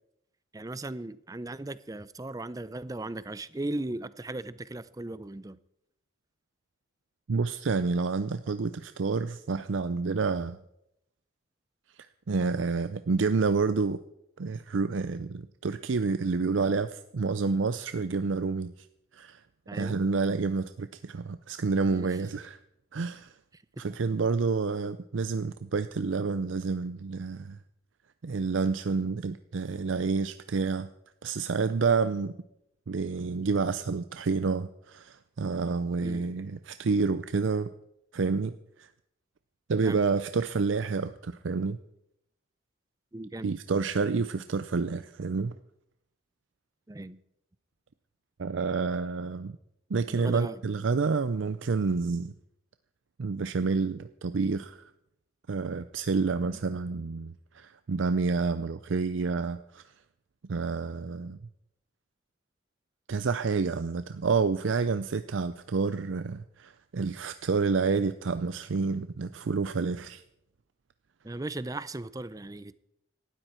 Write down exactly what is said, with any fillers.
يعني مثلا عند عندك افطار وعندك غدا وعندك عشاء، ايه ال- اكتر حاجه بتحب تاكلها في كل وجبه من دول؟ بص، يعني لو عندك وجبة الفطار فاحنا عندنا آه، جبنة برضو. آه، الرو- آه، التركي اللي بيقولوا عليها في معظم مصر جبنة رومي. احنا ايوه. بنقول عليها جبنة تركي. آه، اسكندرية مميزة. فكرة برضو آه، لازم كوباية اللبن، لازم ال- اللانشون، ال- العيش بتاع. بس ساعات بقى بنجيب عسل طحينة آه، امم. وفطير وكده، فاهمني؟ ده فاهم. بيبقى فطار فلاحي أكتر، فاهمني؟ في جامد. فطار شرقي وفي فطار فلاحي، فاهمني؟ ايوه. آه لكن الغدا الوجبة بقى. الغداء ممكن بشاميل، طبيخ، آه بسلة مثلا، بامية، ملوخية، آه كذا حاجة عامة. اه وفي حاجة نسيتها على الفطار، آه الفطار العادي بتاع المصريين، فول وفلافل. يا باشا ده احسن فطار يعني.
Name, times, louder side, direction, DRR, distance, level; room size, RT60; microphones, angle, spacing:
voice 1, 0.5-5.6 19.7-20.0 21.9-22.1 36.0-36.2 39.8-40.0 43.1-43.5 46.9-47.2 50.1-50.5 56.5-56.6 71.2-72.7, right 2 dB, 20° right, 16 dB, 0.5 m, -37 dB
voice 2, 7.3-10.6 12.3-14.0 14.4-18.7 19.1-19.4 19.7-22.6 22.9-23.3 23.8-27.6 28.2-30.9 31.2-32.3 32.9-37.7 38.1-38.9 39.7-41.8 43.4-45.5 48.4-49.5 49.9-52.3 53.2-54.8 55.5-59.8 60.5-61.4 63.1-70.2, right 4 dB, 75° right, 12 dB, 0.5 m, -29 dB
18.0 x 13.0 x 4.4 m, 0.80 s
head